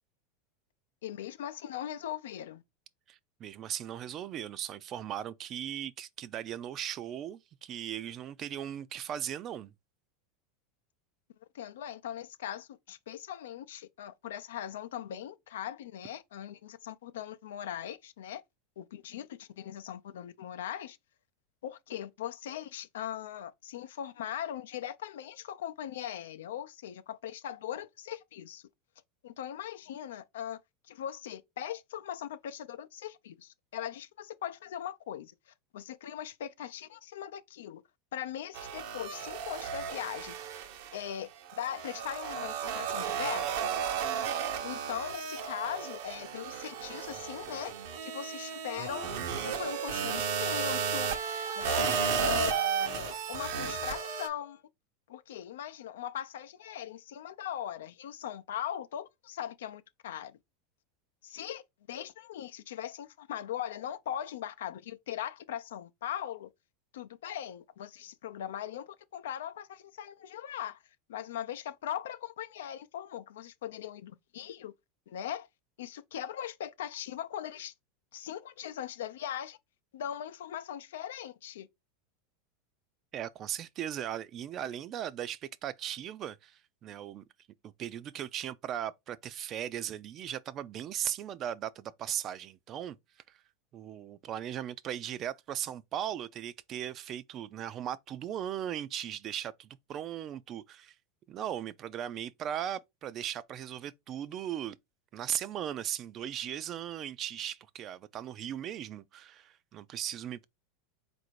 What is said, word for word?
E mesmo assim não resolveram. Mesmo assim, não resolveram, só informaram que, que, que daria no show, que eles não teriam o que fazer, não. Entendo, é. Então, nesse caso, especialmente ah, por essa razão, também cabe, né, a indenização por danos morais, né, o pedido de indenização por danos morais, porque vocês ah, se informaram diretamente com a companhia aérea, ou seja, com a prestadora do serviço. Então, imagina ah, que você pede informação para a prestadora do serviço. Ela diz que você pode fazer uma coisa. Você cria uma expectativa em cima daquilo. Para meses depois, cinco anos da viagem, é, dar, prestarem uma informação diversa. Então, nesse caso, é, pelo incentivo, assim, né, que vocês tiveram um inconveniente, uma frustração. Porque, imagina, uma passagem aérea em cima da hora, Rio-São Paulo, todo mundo sabe que é muito caro. Se, desde o início, tivesse informado, olha, não pode embarcar do Rio, terá que ir para São Paulo, tudo bem, vocês se programariam porque compraram uma passagem saindo de lá. Mas uma vez que a própria companhia aérea informou que vocês poderiam ir do Rio, né? Isso quebra uma expectativa quando eles, cinco dias antes da viagem, dão uma informação diferente. É, com certeza. A- E além da, da expectativa, né, o, o período que eu tinha para para ter férias ali já estava bem em cima da data da passagem. Então, o planejamento para ir direto para São Paulo, eu teria que ter feito, né, arrumar tudo antes, deixar tudo pronto. Não, eu me programei para para deixar para resolver tudo na semana, assim, dois dias antes, porque ah, vou estar no Rio mesmo. Não preciso me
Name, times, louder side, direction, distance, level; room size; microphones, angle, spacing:
voice 1, 1.0-2.6 11.5-18.4 18.8-21.0 21.6-28.7 29.2-30.6 30.9-37.8 38.1-40.3 40.9-41.3 41.6-43.7 44.6-47.8 48.0-49.2 49.4-51.1 51.6-51.9 52.2-54.6 55.1-60.4 61.2-61.6 61.9-66.5 66.9-70.8 71.1-74.7 75.1-75.5 75.8-77.7 78.1-79.6 79.9-81.7, left 10 dB, 85° left, 0.5 m, -40 dB
voice 2, 3.1-9.7 83.1-87.2 87.6-93.0 93.3-93.4 93.7-100.9 101.3-104.8 105.1-110.4, right 10 dB, 35° right, 0.4 m, -38 dB
sound 1, 38.5-41.1 41.5-54.3, right 7 dB, 65° right, 0.8 m, -34 dB
4.1 x 2.6 x 4.5 m
supercardioid pair, 130°, 0 cm